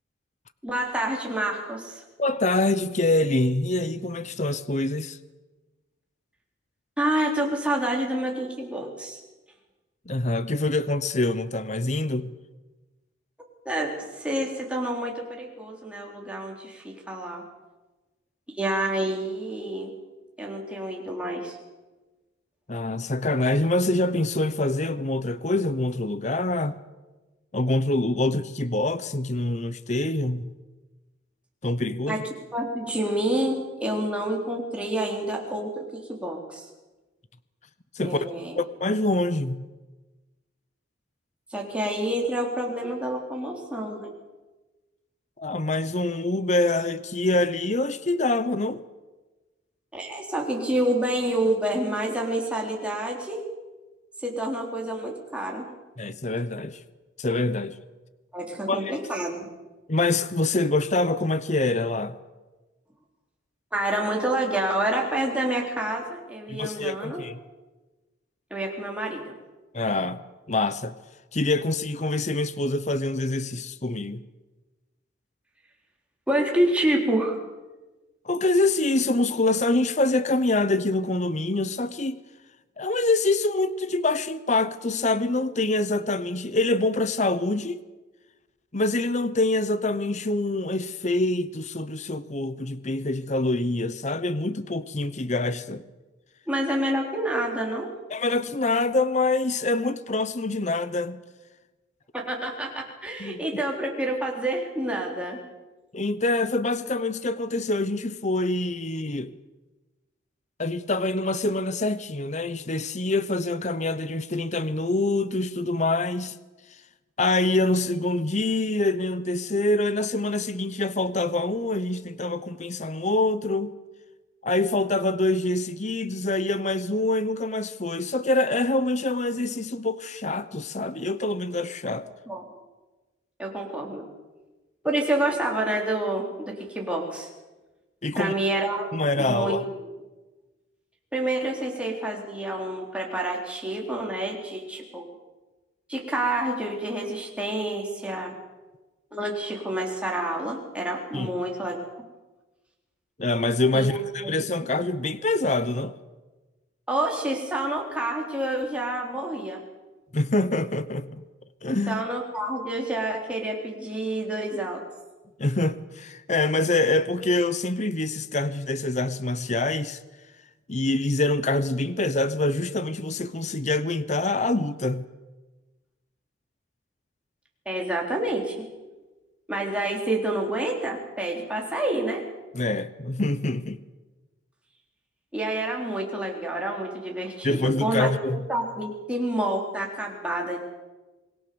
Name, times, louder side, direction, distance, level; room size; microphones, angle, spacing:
voice 1, 0.6-2.0 7.0-9.2 13.7-17.4 18.5-19.9 20.4-21.6 32.1-32.2 32.5-35.8 36.1-36.7 38.0-38.6 41.5-44.1 49.9-53.4 54.2-55.7 58.3-59.5 63.7-67.2 68.5-69.3 76.3-77.5 96.5-97.9 102.1-105.4 132.3-132.5 133.4-134.1 134.8-137.3 138.2-138.9 139.2-139.6 141.1-145.1 145.9-148.4 149.1-151.8 153.7-154.7 156.9-159.6 161.9-164.8 177.7-178.6 179.5-182.2 185.3-190.6, right 1 dB, 5° right, 3.8 m, -28 dB
voice 2, 2.2-5.2 10.1-12.3 22.7-26.7 27.5-30.5 31.6-32.2 37.9-38.3 38.6-39.6 45.4-48.8 56.0-56.8 57.2-57.8 58.7-59.0 59.9-62.2 66.5-67.4 69.7-70.9 71.3-74.2 78.2-82.2 82.8-87.8 88.7-95.8 98.1-101.2 103.2-103.4 105.9-109.3 110.6-116.3 117.2-123.7 124.4-132.0 138.0-138.3 138.9-139.6 151.1-151.3 153.2-155.9 160.1-161.2 161.6-162.0 165.4-170.0 170.7-175.0 182.5-183.8 187.4-188.4, left 2 dB, 35° left, 0.9 m, -25 dB
27.0 x 21.0 x 7.0 m
head